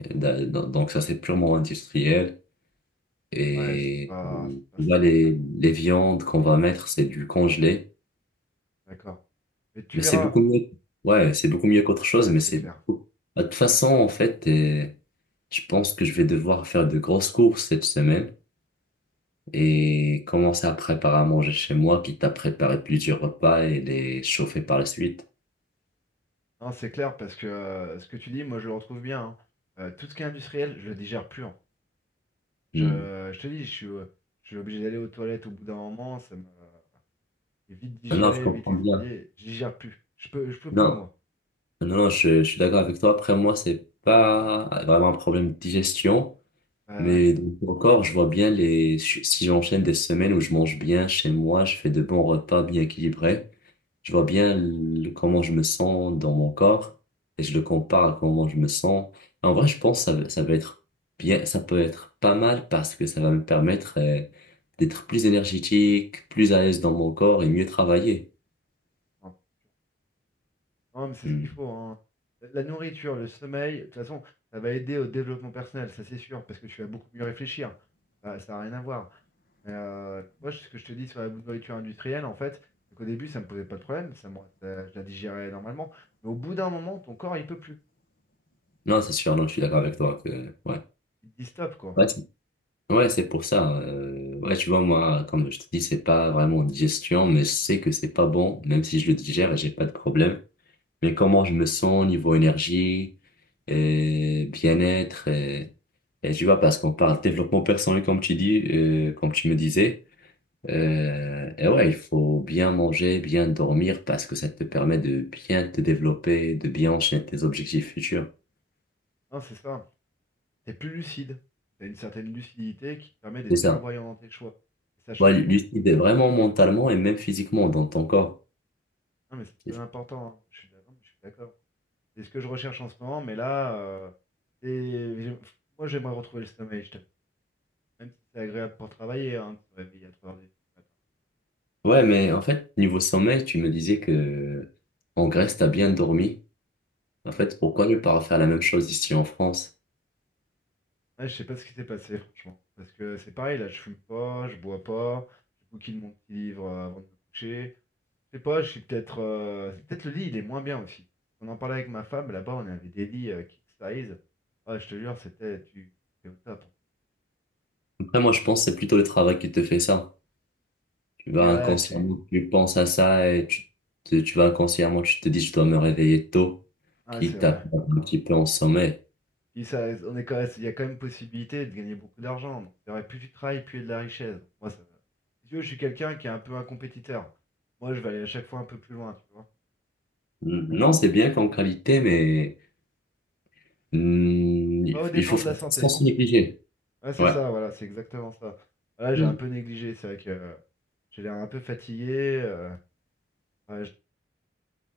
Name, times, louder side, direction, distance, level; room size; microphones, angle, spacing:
voice 1, 0.0-2.3 3.3-7.8 9.9-10.6 11.0-13.0 13.4-14.9 15.5-18.3 19.5-25.2 32.7-33.0 38.1-39.0 40.7-41.0 41.8-46.3 47.0-53.4 54.0-56.9 57.4-59.1 59.4-60.7 61.2-64.3 64.8-68.2 71.2-71.5 88.9-90.8 92.0-92.1 92.9-100.4 101.0-103.1 103.7-105.7 106.2-110.0 110.6-118.3 123.5-123.8 125.2-128.3 129.7-129.8 141.8-144.7 145.2-146.4 147.2-149.7 168.1-170.1 171.3-173.6 174.1-176.6 177.2-179.0 190.4-192.5 193.9-195.4 195.8-196.5 197.2-197.4 199.2-199.3, left 1 dB, 55° left, 1.3 m, -22 dB
voice 2, 4.1-4.9 8.9-9.2 9.7-10.3 12.2-12.3 12.6-12.8 26.6-29.3 29.8-31.5 32.7-34.0 34.4-36.8 37.7-41.1 46.9-47.2 69.2-69.3 70.9-72.0 72.4-74.2 74.5-77.7 78.2-79.1 79.6-82.6 83.0-87.8 91.4-92.0 119.3-119.8 120.7-121.4 121.8-124.5 125.1-125.6 129.3-130.7 131.4-131.5 132.2-134.1 134.6-135.4 135.8-137.0 138.0-140.5 151.2-152.5 153.0-155.2 155.8-157.1 157.3-157.7 158.4-161.0 161.4-163.4 163.8-164.2 164.7-165.9 166.2-166.6 171.4-172.0 177.1-177.6 179.5-184.7 185.5-187.3 187.8-189.4 194.9-195.9 197.0-198.5 199.0-200.6 201.1-202.8 203.7-203.9, left 1 dB, 15° left, 1.1 m, -34 dB
12.5 x 4.3 x 4.3 m
head